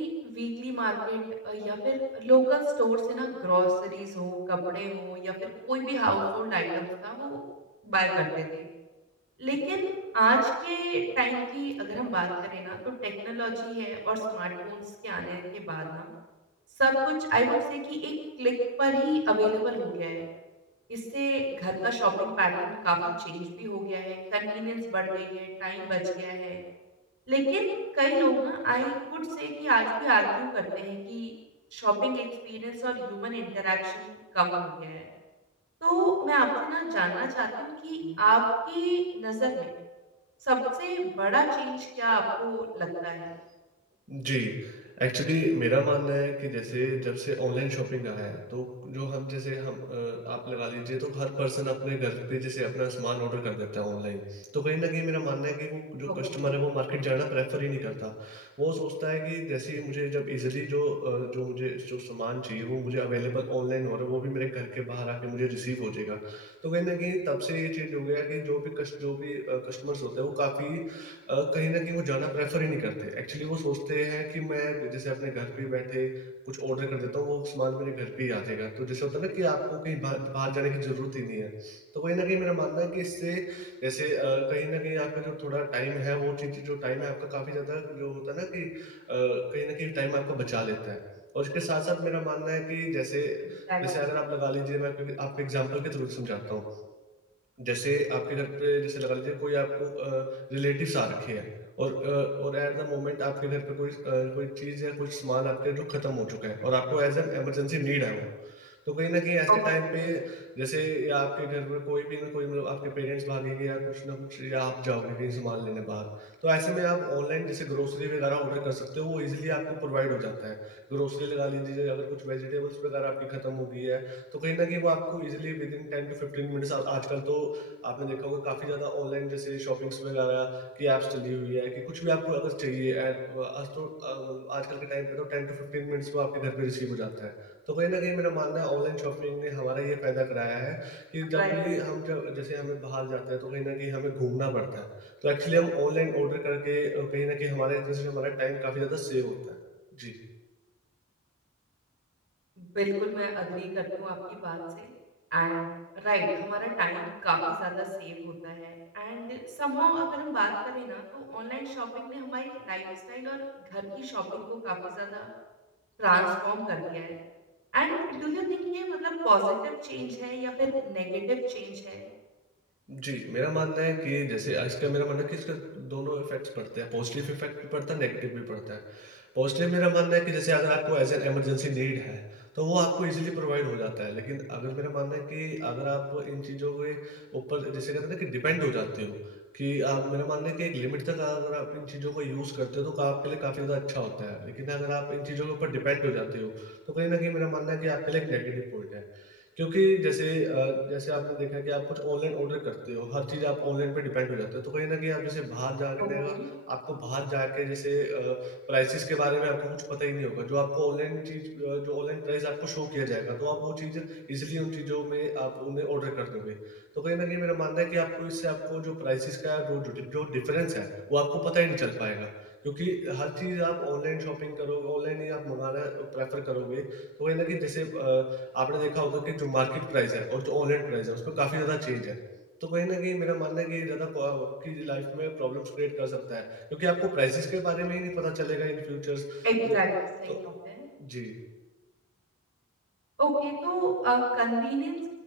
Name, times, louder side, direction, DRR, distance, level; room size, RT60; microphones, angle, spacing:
voice 1, 0.0-5.3 5.6-7.4 7.8-8.6 9.4-16.1 16.8-18.5 18.8-20.2 20.9-26.6 27.3-31.3 31.7-35.0 35.8-39.7 40.5-43.3 56.1-56.5 93.7-94.0 109.5-110.1 141.3-141.6 152.6-154.9 155.3-155.7 155.9-163.4 163.7-165.3 166.0-167.2 167.7-172.1 206.0-206.5 239.4-240.9 243.2-245.1, right 2 dB, 60° right, 1 dB, 6.8 m, -28 dB
voice 2, 44.1-91.0 91.3-96.6 97.6-101.5 101.8-149.6 149.9-150.1 172.9-206.3 206.7-222.3 222.6-232.1 232.6-239.8 240.3-240.4 241.0-241.4, right 1 dB, 40° right, 2 dB, 5.1 m, -30 dB
29.5 x 27.5 x 5.8 m, 1.2 s
head